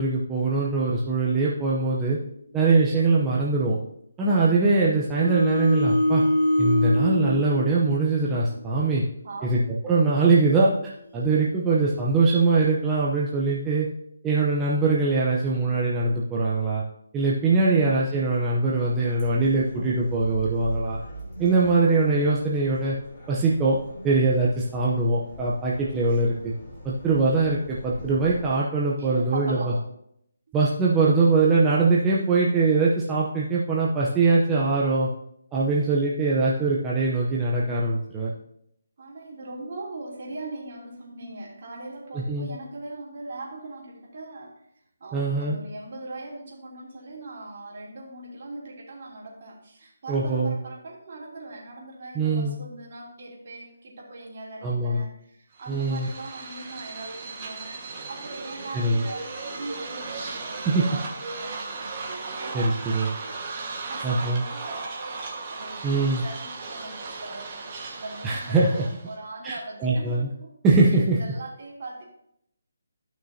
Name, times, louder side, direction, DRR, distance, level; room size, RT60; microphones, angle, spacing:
voice 1, 0.0-2.2 2.5-3.8 4.2-6.2 6.6-9.0 9.4-9.6 9.8-13.9 14.2-16.8 17.1-21.0 21.4-23.0 23.3-23.8 24.0-26.5 26.8-29.7 30.5-35.1 35.5-38.3 42.1-42.5 45.1-45.6 50.1-50.5 52.1-52.6 54.6-55.0 55.7-56.1 58.7-59.0 60.6-60.8 62.5-63.1 64.0-64.4 65.8-66.2 68.2-68.9 69.4-70.3 70.6-71.2, right 3 dB, 10° right, -5 dB, 0.7 m, -22 dB
sound 1, 0.6-1.0 5.0-8.5, left 1 dB, 70° left, 1.9 m, -25 dB
voice 2, 8.9-9.7 27.0-27.3 29.0-29.8 34.3-34.4 39.0-44.6 45.0-65.2 65.5-70.5 70.9-72.1, right 2 dB, 45° right, -4 dB, 3.1 m, -40 dB
sound 2, 18.7-28.5, left 1 dB, 20° left, 3.0 m, -41 dB
sound 3, 55.6-69.2, right 3 dB, 25° right, 1.5 m, -36 dB
14.0 x 6.1 x 2.8 m, 0.74 s
hypercardioid pair, 165°, 0 cm